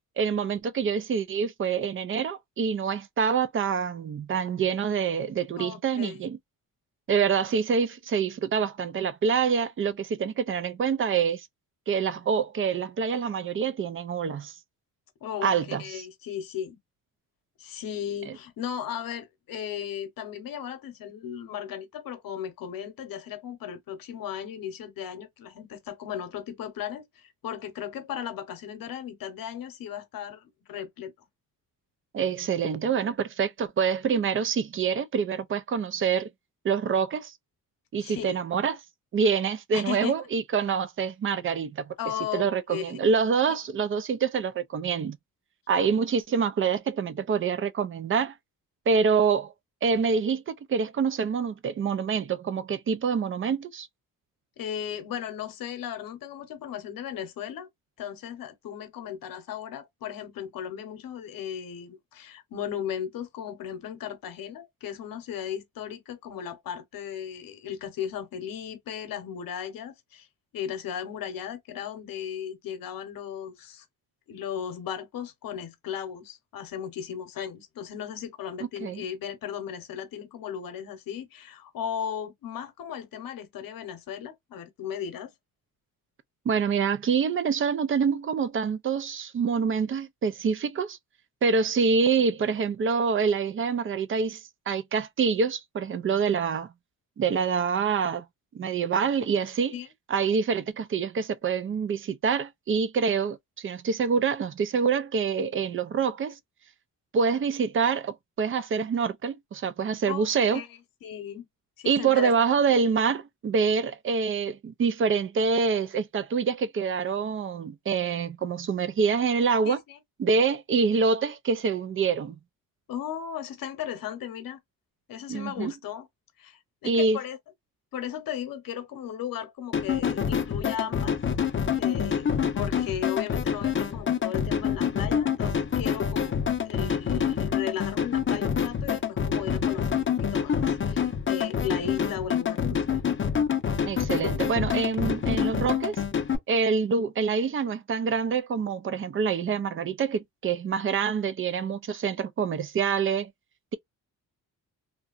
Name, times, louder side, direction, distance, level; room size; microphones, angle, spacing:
voice 1, 0.2-6.4 7.1-11.5 11.9-14.6 15.4-15.8 32.1-36.3 36.6-37.3 37.9-38.8 39.1-41.9 42.3-45.2 45.7-48.3 48.9-49.5 49.8-53.9 78.8-79.0 86.5-91.0 91.4-94.4 94.7-96.7 97.2-98.2 98.5-99.8 100.1-106.4 107.1-110.6 111.8-119.8 120.2-122.4 125.3-125.7 126.8-127.2 143.9-145.9 146.5-153.3, right 5 dB, 35° right, 0.4 m, -26 dB
voice 2, 5.6-6.2 15.2-16.8 17.6-31.1 38.0-38.4 39.7-40.1 42.0-43.2 54.6-57.7 58.0-70.3 70.5-73.8 74.3-85.3 99.7-99.9 110.1-110.7 111.0-111.5 111.8-112.3 119.6-120.0 122.9-124.6 125.1-126.1 126.4-127.4 127.9-131.2 131.8-143.0, left 9 dB, 70° left, 0.9 m, -36 dB
sound 1, 129.7-146.4, left 7 dB, 35° left, 0.6 m, -27 dB
2.7 x 2.2 x 2.4 m
cardioid pair, 115°, 35 cm